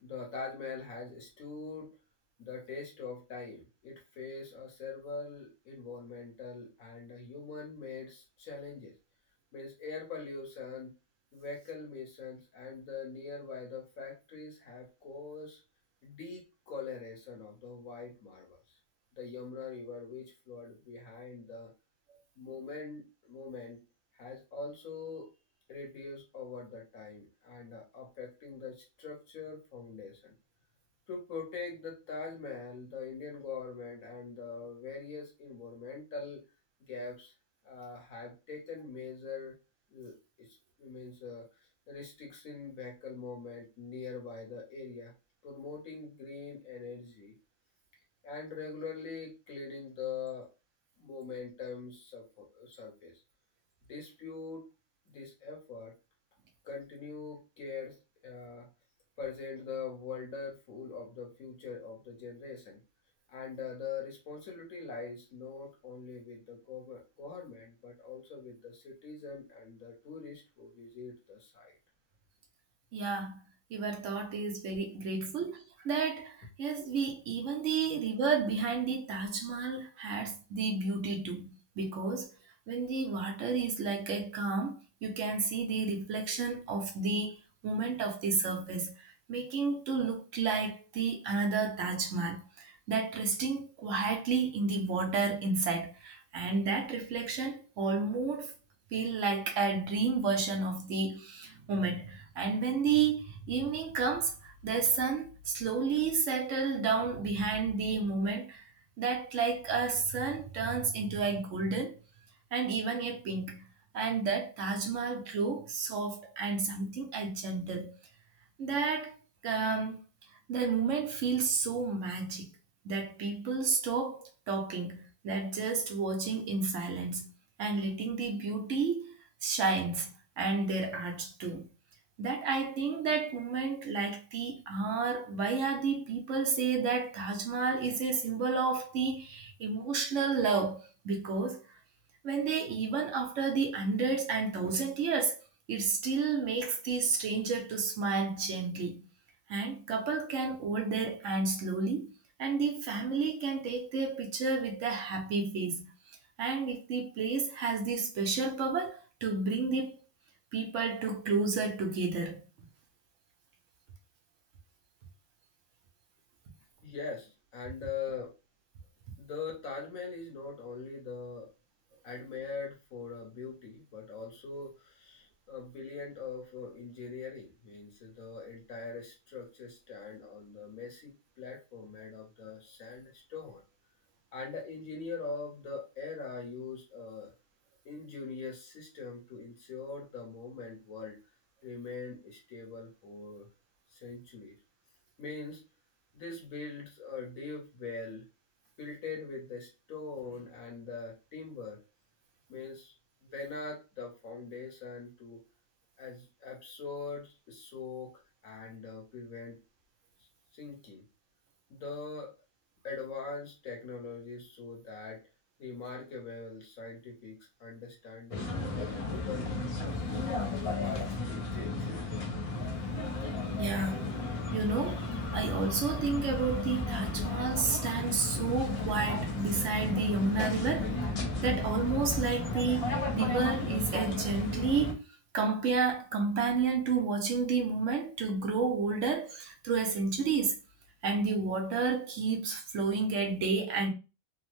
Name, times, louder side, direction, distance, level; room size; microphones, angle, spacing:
voice 1, 0.0-1.9 2.4-8.9 9.5-10.9 11.3-15.6 16.0-18.6 19.2-21.7 22.4-23.8 24.1-25.3 25.7-30.3 31.1-36.4 36.9-37.3 37.6-39.5 39.9-41.5 41.9-45.1 45.4-47.3 48.2-50.5 51.0-53.1 53.9-54.6 55.1-55.9 56.6-58.0 58.2-58.7 59.2-62.8 63.3-71.8 166.8-168.3 169.2-171.5 172.0-183.6 184.3-187.3 187.8-191.2 191.6-193.5 193.9-194.5 195.2-195.6 196.1-198.2 198.8-201.8 202.5-202.9 203.3-205.4 206.0-209.6 210.5-211.0 211.7-212.3 212.8-215.2 215.6-217.3 217.6-219.5 220.8-222.1, left 5 dB, 90° left, 1.4 m, -43 dB
voice 2, 72.9-73.4 73.7-81.5 81.8-82.3 82.7-84.7 85.0-87.4 87.6-88.9 89.3-98.5 98.9-108.6 109.0-112.0 112.5-113.6 113.9-118.0 118.6-119.1 119.4-120.0 120.5-122.5 122.8-127.3 127.6-129.1 129.4-130.1 130.4-131.7 132.2-141.6 142.2-145.4 145.7-149.1 149.5-152.1 152.4-155.9 156.4-160.0 160.5-162.4 223.6-224.1 224.5-225.1 225.3-231.1 231.4-235.0 235.3-240.6 241.0-243.9, right 4 dB, 70° right, 1.0 m, -31 dB
sound 1, 218.3-234.9, left 3 dB, 40° left, 0.5 m, -34 dB
3.2 x 2.0 x 3.0 m
omnidirectional pair, 1.4 m